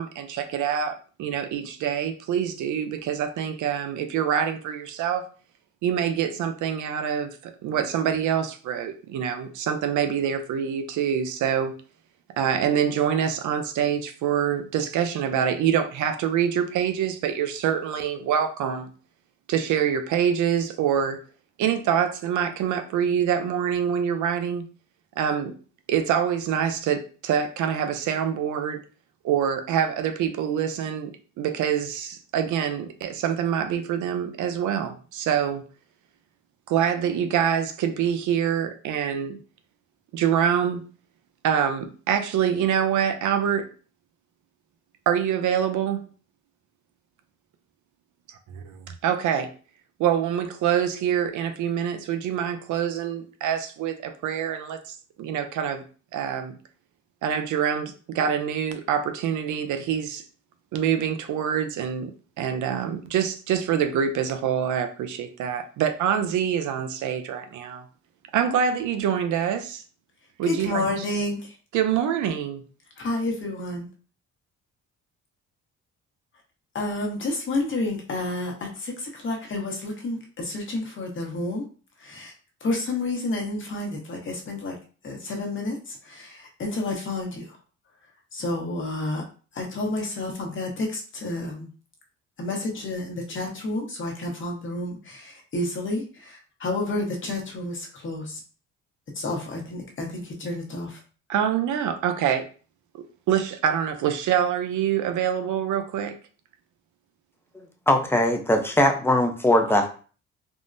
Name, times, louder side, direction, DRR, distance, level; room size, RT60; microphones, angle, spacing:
voice 1, 0.0-5.3 5.8-11.7 12.4-18.9 19.5-21.2 21.6-24.6 25.2-25.5 25.9-28.8 29.2-31.1 31.4-35.6 36.7-39.4 40.1-40.8 41.4-43.7 45.1-46.0 48.5-49.5 50.0-55.8 56.1-56.6 57.2-60.2 60.7-62.1 62.4-67.8 68.3-69.8 70.4-71.0 71.7-72.6 101.3-102.5 102.9-106.1, right 8 dB, 75° right, 7 dB, 0.5 m, -25 dB
voice 2, 70.4-71.5 73.0-73.9 76.7-81.6 82.0-82.3 82.6-84.7 85.0-87.6 88.3-89.2 89.5-91.7 92.4-98.4 99.1-101.0, left 2 dB, 40° left, 0 dB, 1.0 m, -30 dB
voice 3, 107.9-109.9, left 1 dB, 10° left, 4 dB, 0.5 m, -20 dB
3.6 x 2.0 x 2.6 m, 0.39 s
cardioid pair, 90°, 30 cm